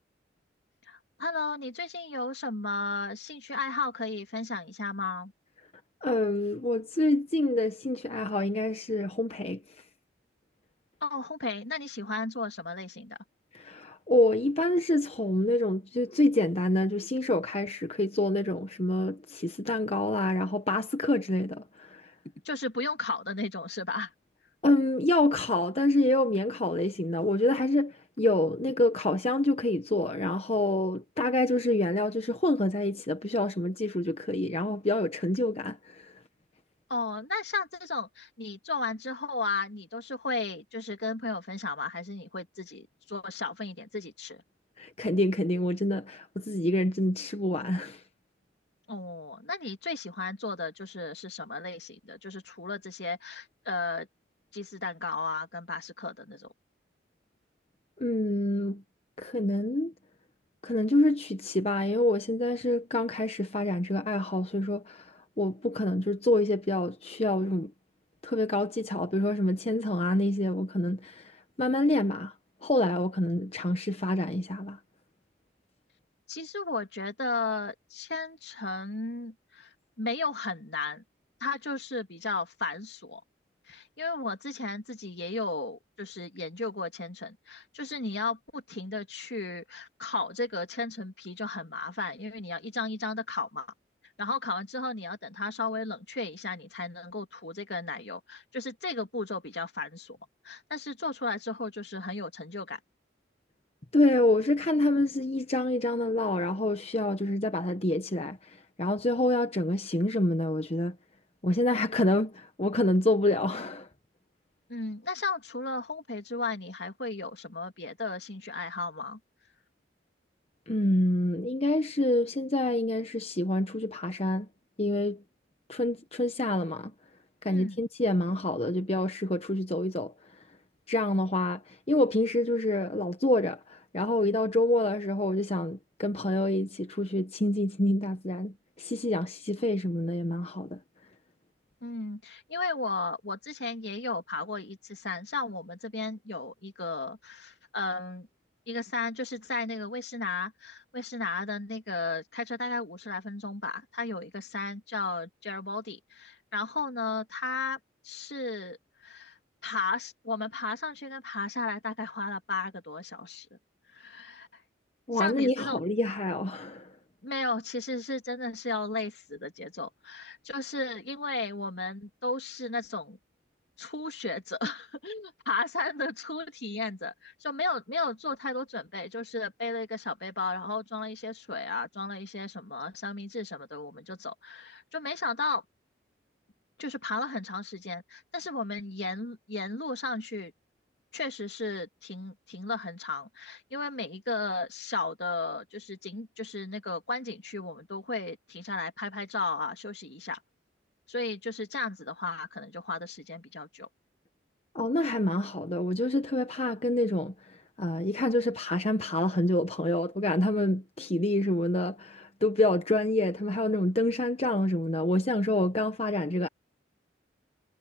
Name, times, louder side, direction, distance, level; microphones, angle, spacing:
voice 1, 0.9-5.3 11.0-13.2 22.4-24.1 36.9-44.4 48.9-54.1 54.5-56.5 76.3-79.7 80.0-81.0 81.4-83.2 83.7-93.7 94.2-100.2 100.4-102.8 114.7-119.2 127.5-127.8 141.8-148.3 148.7-157.8 158.0-158.8 159.0-159.3 159.6-163.5 163.9-164.5 165.1-165.8 167.2-173.2 173.8-185.6 186.8-190.5 191.1-200.4 201.1-203.9, left 3 dB, 65° left, 3.0 m, -34 dB
voice 2, 6.0-9.6 13.5-22.1 24.6-36.2 44.8-48.0 58.0-58.8 59.2-59.9 60.6-67.7 68.2-72.3 72.6-74.8 103.9-111.0 111.4-113.9 120.7-124.5 124.8-125.2 125.7-126.9 127.4-130.4 130.9-140.8 165.1-166.9 204.7-216.5, left 1 dB, 35° left, 1.1 m, -27 dB
head